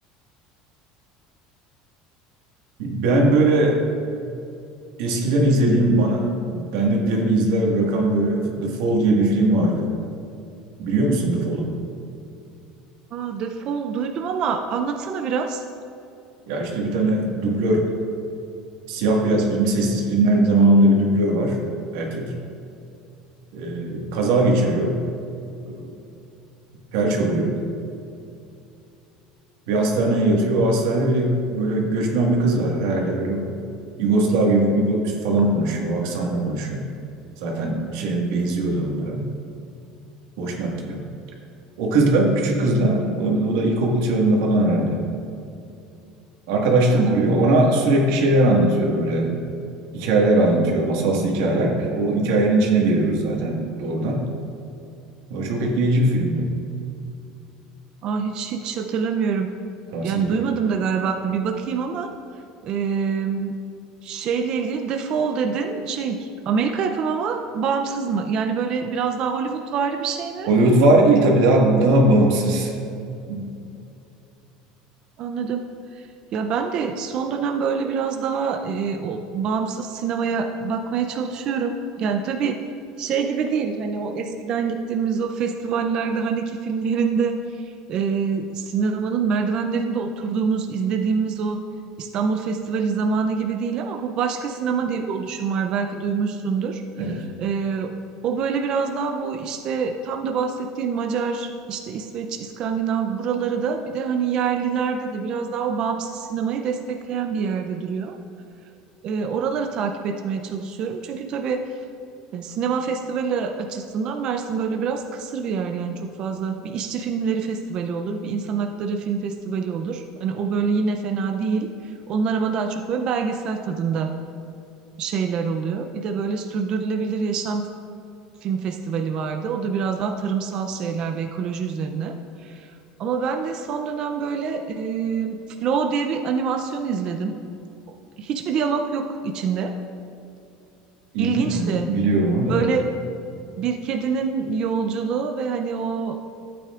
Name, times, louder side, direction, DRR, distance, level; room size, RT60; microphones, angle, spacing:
voice 1, 2.8-3.8 5.0-9.9 10.8-11.7 16.5-17.9 18.9-21.6 21.9-22.3 23.5-24.9 25.7-25.9 26.9-27.6 29.7-33.4 34.0-36.9 37.4-39.2 40.4-41.0 41.8-45.0 46.5-49.3 49.9-54.3 55.3-56.5 59.9-60.4 70.5-72.7 73.3-73.4 97.0-97.3 141.1-142.6, right 2 dB, 80° right, -1 dB, 1.6 m, -20 dB
voice 2, 13.1-15.6 47.0-47.2 58.0-59.5 60.0-62.1 62.6-63.5 64.0-70.5 75.2-75.6 75.9-82.6 83.0-91.6 92.0-97.9 98.2-108.1 109.0-111.6 112.3-124.1 125.0-127.7 128.4-132.1 132.4-132.7 133.0-137.4 138.2-139.7 141.2-141.9 142.5-142.8 143.6-146.2, right 6 dB, 40° right, 4 dB, 0.5 m, -25 dB
13.0 x 8.5 x 2.5 m, 2.6 s
cardioid pair, 155°, 2 cm